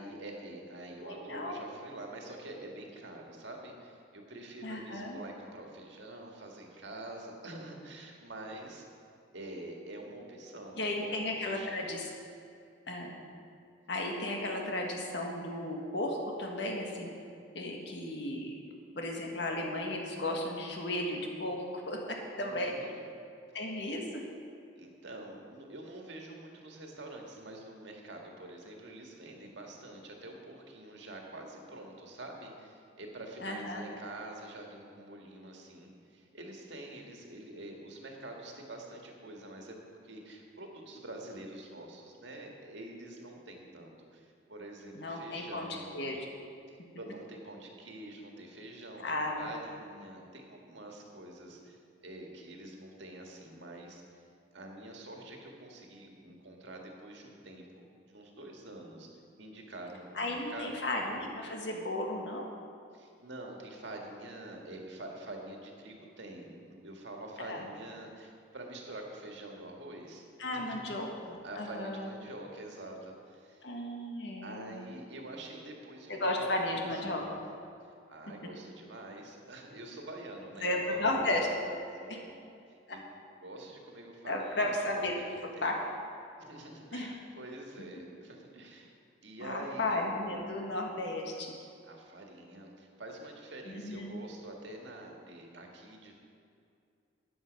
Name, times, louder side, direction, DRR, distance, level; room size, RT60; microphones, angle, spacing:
voice 1, 0.0-8.9 9.3-12.0 22.4-23.0 24.8-39.8 40.0-46.0 46.7-49.1 49.4-54.3 54.5-60.9 62.9-71.0 71.3-73.6 74.4-77.4 78.1-81.2 81.9-82.3 82.7-83.0 83.4-84.8 85.2-85.3 85.6-85.8 86.4-88.9 89.2-90.0 91.8-96.2, right 1 dB, 65° right, 1 dB, 1.8 m, -46 dB
voice 2, 1.0-1.6 4.6-5.2 10.8-12.1 12.9-13.2 13.9-17.1 17.5-18.5 18.9-22.7 23.5-24.2 33.4-33.8 44.9-46.2 49.0-49.5 60.1-62.4 67.4-67.6 70.4-72.1 73.6-74.9 76.1-77.2 80.6-81.5 82.1-82.2 82.9-83.0 84.3-85.2 85.6-85.8 86.9-87.1 89.4-91.5 93.7-94.2, left 1 dB, 65° left, 1 dB, 1.7 m, -34 dB
13.0 x 9.4 x 5.3 m, 2.5 s
head